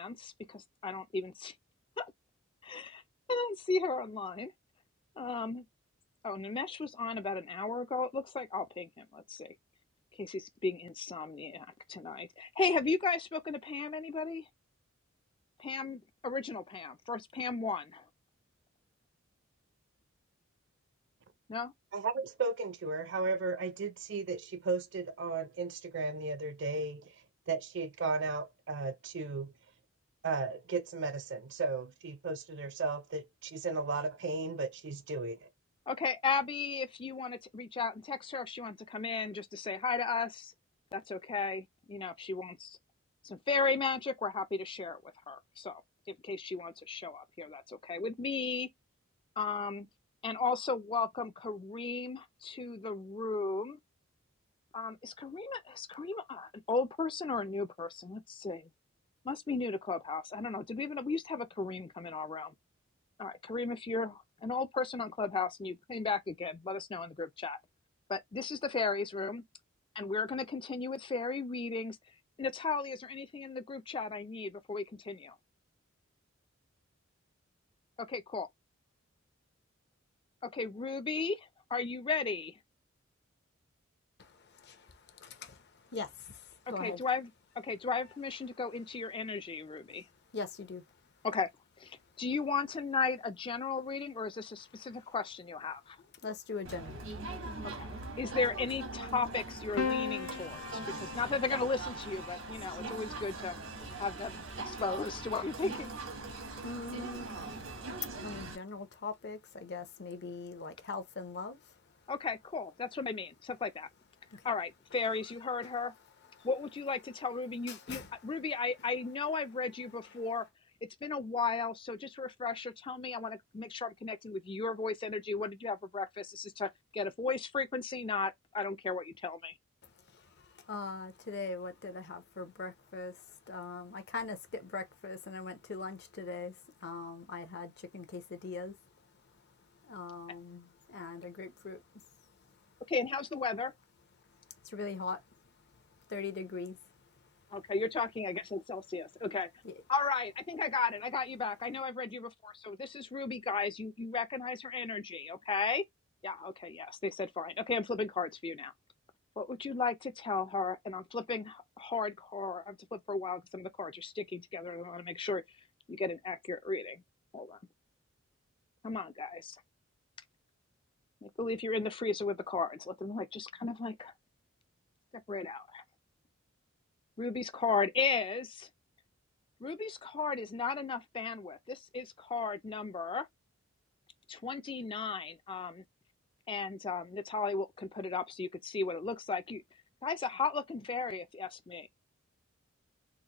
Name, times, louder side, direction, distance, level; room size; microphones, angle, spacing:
voice 1, 0.0-1.5 2.0-2.1 2.6-3.0 3.3-4.5 5.2-5.6 6.2-9.5 10.2-14.4 15.6-18.0 21.5-21.7 35.9-40.5 40.9-42.8 43.2-45.0 45.3-45.8 46.1-48.7 49.4-49.9 50.2-53.8 54.7-58.7 59.2-62.5 63.2-67.6 68.1-69.4 70.0-72.0 72.4-75.3 78.0-78.5 80.4-82.5 86.8-87.3 87.6-90.1 91.2-91.5 91.8-96.0 97.6-97.9 98.2-103.6 104.0-105.9 112.1-113.9 114.4-115.9 116.4-120.4 121.0-129.5 142.9-143.7 147.5-149.5 149.9-155.8 156.2-158.7 159.4-165.4 165.9-167.0 167.3-167.6 168.8-169.6 171.2-174.1 175.3-175.8 177.2-178.7 179.6-183.3 184.3-185.8 186.5-189.6 190.0-191.9, left 4 dB, 25° left, 0.3 m, -35 dB
voice 2, 21.9-27.1 27.5-29.5 30.2-35.5, right 3 dB, 60° right, 0.5 m, -35 dB
voice 3, 84.2-87.0 89.9-90.0 90.3-91.0 95.0-95.1 96.0-97.1 97.5-97.6 106.5-107.8 108.2-112.1 114.2-114.5 115.0-115.2 115.6-115.7 116.4-116.5 117.7-118.3 120.0-120.1 129.8-142.7 144.3-147.5 149.6-149.7, left 4 dB, 55° left, 0.7 m, -43 dB
Crowd, 96.6-108.6, right 3 dB, 85° right, 1.1 m, -42 dB
Piano, 99.8-104.2 105.4-106.1, left 5 dB, 90° left, 0.7 m, -40 dB
4.0 x 2.1 x 2.9 m
head